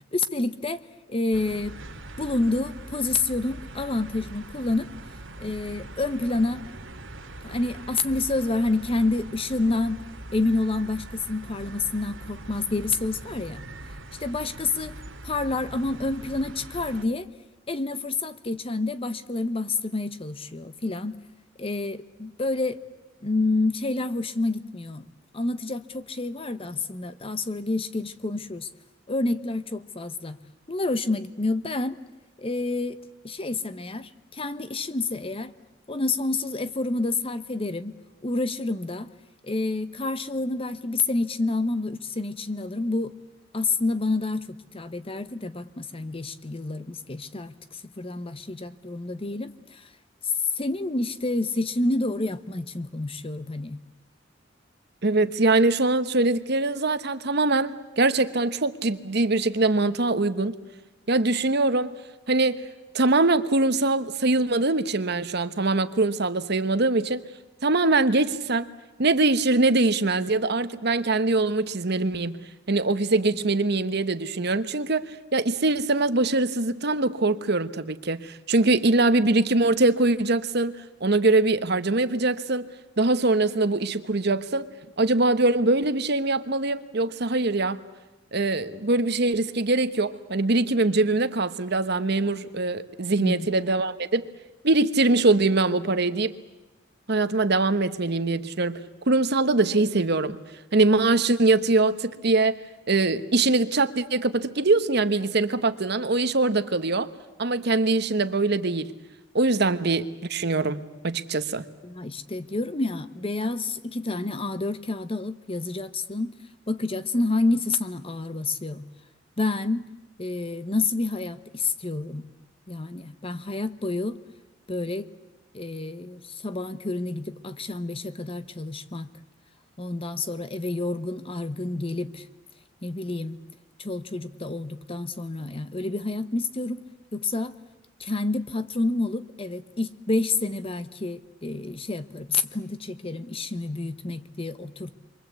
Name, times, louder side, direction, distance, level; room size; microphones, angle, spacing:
voice 1, 0.1-0.8 1.1-1.8 2.2-4.9 5.4-6.6 7.4-10.1 10.3-13.6 14.2-15.0 15.2-17.3 17.7-21.2 21.6-22.8 23.2-25.1 25.3-28.7 29.1-30.4 30.7-32.0 32.4-33.0 33.2-35.5 35.9-39.1 39.4-43.1 43.5-49.9 50.2-53.8 93.2-93.5 111.8-116.3 116.7-118.8 119.4-119.9 120.2-122.3 122.7-124.2 124.7-125.1 125.5-129.1 129.8-132.2 132.8-133.4 133.8-136.8 137.1-137.5 138.0-144.9, left 3 dB, 30° left, 1.0 m, -28 dB
sound 1, 1.3-17.1, right 2 dB, 80° right, 2.3 m, -42 dB
voice 2, 55.0-60.5 61.1-61.9 62.3-62.6 62.9-67.2 67.6-68.7 69.0-72.4 72.7-80.7 81.0-82.7 83.0-84.7 85.0-87.8 88.3-94.3 94.6-96.3 97.1-100.4 100.7-102.5 102.9-107.1 107.4-108.9 109.3-111.6, right 2 dB, 55° right, 1.2 m, -23 dB
29.0 x 23.5 x 8.3 m
head